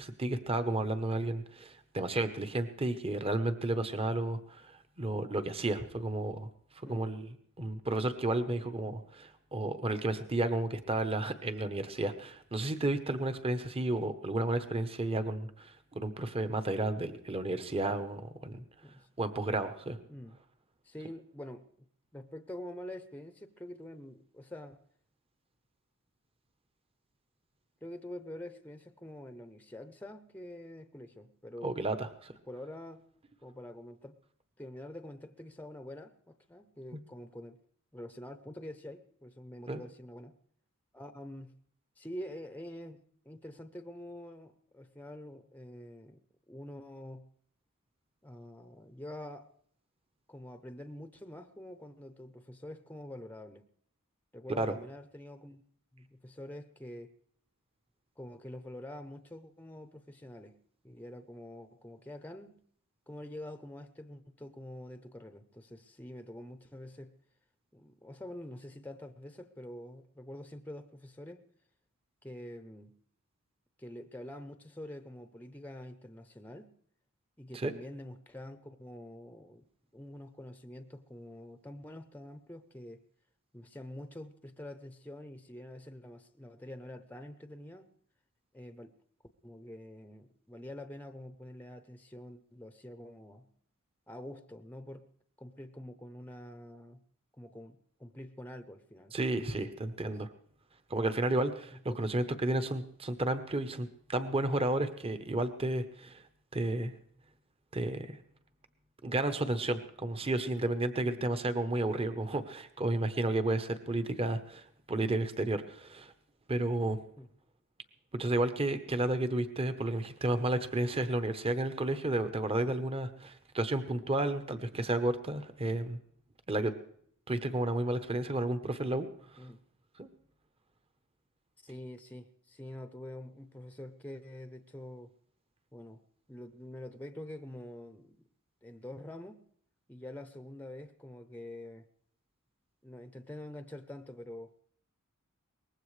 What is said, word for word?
Sentí que estaba como hablando de alguien demasiado inteligente y que realmente le apasionaba lo, lo, lo que hacía. Fue como, fue como el- un profesor que igual me dijo como, o con el que me sentía como que estaba en la, en la universidad. No sé si te viste alguna experiencia así o alguna buena experiencia ya con, con un profe más de grande en, en la universidad o, o en, o en posgrado, ¿sí? Mm. Sí. Sí, bueno, respecto a como malas experiencias, creo que tuve, o sea, creo que tuve peores experiencias como en la universidad quizás que en el colegio, O que pero lata, sí. por ahora, como para comentar, terminar de comentarte quizás una buena, más que nada, que como con el- relacionado al punto que decía ahí, por eso me ¿Sí? motiva a decir una buena. Ah, am, sí, eh, eh, es interesante cómo al final eh, uno ah, llega como a aprender mucho más como cuando tu profesor es como valorable. Recuerdo Claro, también haber tenido como profesores que como que los valoraba mucho como profesionales y era como, como que acá, como haber llegado como a este punto como de tu carrera. Entonces sí, me tocó muchas veces, o sea, bueno, no sé si tantas veces, pero recuerdo siempre dos profesores que, que, le- que hablaban mucho sobre como política internacional y que sí, también demostraban como unos conocimientos como tan buenos, tan amplios que me hacían mucho prestar atención y si bien a veces la, mas- la materia no era tan entretenida, eh, val- como que valía la pena como ponerle atención, lo hacía como a gusto, no por cumplir como con una, como con, cumplir con algo al final. sí, sí, te entiendo. Como que al final igual los conocimientos que tienen son, son tan amplios y son tan buenos oradores que igual te, te, te ganan su atención, como sí o sí, independiente de que el tema sea como muy aburrido, como, como me imagino que puede ser política, política exterior. Pero, Mm. muchas igual que, que lata que tuviste, por lo que me dijiste, más mala experiencia es la universidad que en el colegio, ¿te, te acordás de alguna situación puntual, tal vez que sea corta, eh, en la que tuviste como una muy mala experiencia con algún profe en la U? Mm. ¿Sí? Sí, sí, sí, no, tuve un, un profesor que de hecho, bueno, lo- me lo topé creo que como en dos ramos y ya la segunda vez como que no, intenté no enganchar tanto, pero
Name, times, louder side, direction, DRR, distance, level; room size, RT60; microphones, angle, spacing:
voice 1, 0.0-6.5 6.7-18.6 19.2-20.0 31.6-32.3 39.7-39.8 54.6-54.7 77.5-77.7 99.1-100.3 100.9-106.2 106.5-106.9 107.7-108.2 109.0-116.1 116.5-117.0 118.1-126.0 126.5-126.7 127.3-129.4 130.0-130.1, right 2 dB, 25° right, 10 dB, 0.9 m, -32 dB
voice 2, 20.8-21.7 22.1-24.8 27.8-31.8 32.4-33.0 33.4-34.2 34.6-37.6 37.9-40.4 40.9-41.5 42.0-43.0 43.2-47.2 48.2-49.5 50.3-53.6 54.3-55.6 55.9-57.1 58.2-60.6 60.8-62.6 63.1-67.1 67.7-71.5 72.2-72.9 73.8-76.7 77.4-79.6 79.9-83.0 83.5-87.9 88.5-88.9 89.4-93.5 94.1-95.1 95.4-97.0 97.3-99.2 99.8-100.1 101.9-102.0 111.0-111.2 117.2-117.3 129.4-129.6 131.6-135.1 135.7-136.0 136.3-138.3 138.6-139.4 139.9-141.9 142.8-144.5, left 1 dB, 10° left, 9 dB, 0.7 m, -46 dB
23.0 x 19.5 x 3.2 m, 0.62 s
head